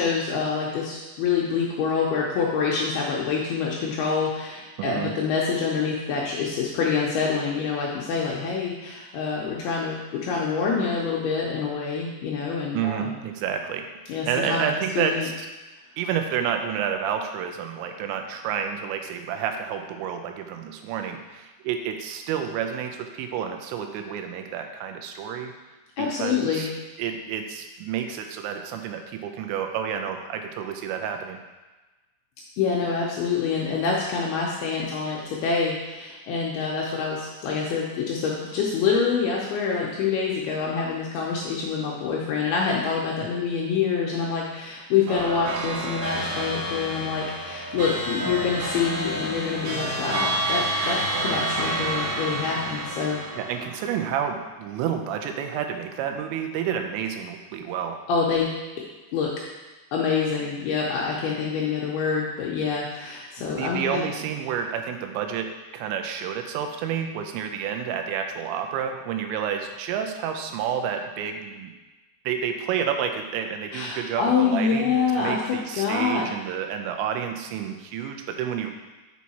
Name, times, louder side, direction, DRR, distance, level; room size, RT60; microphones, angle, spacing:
voice 1, 0.0-13.1 14.1-14.7 15.0-15.3 26.0-26.7 32.6-53.2 58.1-58.5 59.1-59.3 59.9-64.0 73.7-76.3, left 5 dB, 80° left, -3 dB, 2.3 m, -26 dB
voice 2, 4.8-5.1 12.7-13.9 14.2-15.3 16.0-25.5 26.0-26.7 27.0-31.4 53.4-58.0 63.5-71.7 72.3-78.7, right 8 dB, 85° right, 5 dB, 2.9 m, -29 dB
sound 1, 45.1-54.7, right 1 dB, 65° right, 2.4 m, -29 dB
7.0 x 4.6 x 4.1 m, 1.2 s
omnidirectional pair, 5.2 m